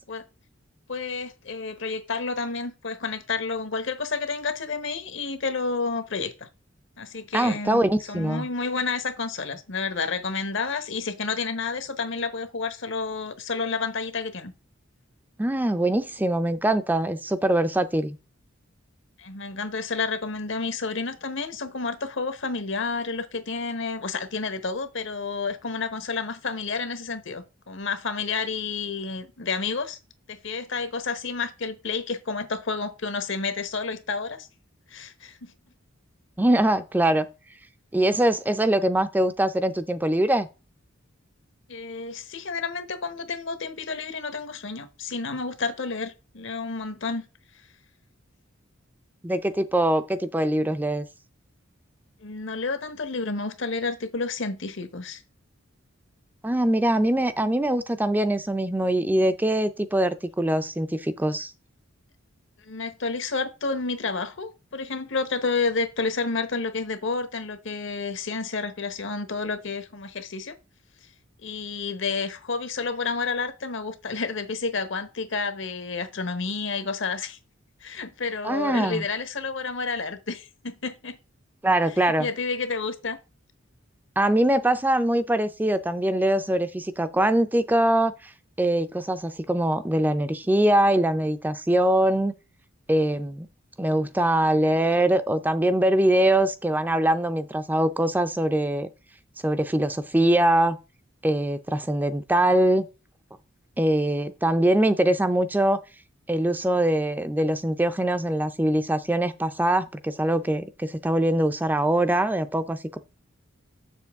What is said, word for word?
Pue- Puedes eh, proyectarlo también, puedes conectarlo con cualquier cosa que tenga H D M I y te lo proyecta. Así Ah, está que son muy, buenísimo. muy buenas esas consolas, de verdad, recomendadas. Y si es que no tienes nada de eso, también la puedes jugar solo, solo en la pantallita que tiene. Ah, buenísimo, me encanta, es súper versátil. Eh, Me encanta, eso la recomendé a mis sobrinos también. Son como hartos juegos familiares los que tiene. O sea, tiene de todo, pero es como una consola más familiar en ese sentido. Como más familiar y de amigos, de fiesta y cosas así, más que el Play, que es como estos juegos que uno se mete solo y está horas. Ah, claro. ¿Y eso es, eso es lo que más te gusta hacer en tu tiempo libre? Eh, sí, generalmente cuando tengo tiempito libre y no tengo sueño. Si no, me gusta harto leer. Leo un montón. ¿De qué tipo, qué tipo de libros lees? No leo tantos libros, me gusta leer artículos científicos. Ah, mira, a mí me, a mí me gusta también eso mismo. ¿Y, y de qué tipo de artículos científicos? Me actualizo harto en mi trabajo. Por ejemplo, trato de, de actualizarme harto en lo que es deporte, en lo que es ciencia, respiración, todo lo que es como ejercicio. Y de hobby solo por amor al arte me gusta leer de física cuántica, de astronomía y cosas así. Pero el Ah, literal es solo por amor al arte. claro, ¿Y a claro. ti de qué te gusta? A mí me pasa muy parecido, también leo sobre física cuántica eh, y cosas así como de la energía y la meditación. Eh, Me gusta leer o también ver videos que van hablando mientras hago cosas sobre, sobre filosofía eh, trascendental. Eh, también me interesa mucho el uso de, de los enteógenos en las civilizaciones pasadas porque es algo que, que se está volviendo a usar ahora, de a poco, así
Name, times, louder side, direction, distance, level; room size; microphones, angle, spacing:
voice 1, 0.9-6.5 7.0-14.5 19.2-30.0 30.3-34.5 34.9-35.5 41.7-47.2 52.2-55.2 62.6-70.5 71.4-77.4 77.8-81.2 82.0-83.2, left 4 dB, 65° left, 1.0 m, -30 dB
voice 2, 7.3-8.4 15.4-18.2 36.4-37.3 37.9-40.5 49.2-51.0 56.4-61.5 78.4-79.0 81.6-82.3 84.2-88.3 88.6-92.3 92.9-93.5 93.8-98.9 99.4-100.8 101.2-102.9 103.8-105.8 106.3-113.0, right 1 dB, 10° right, 0.4 m, -23 dB
7.3 x 6.9 x 3.5 m
head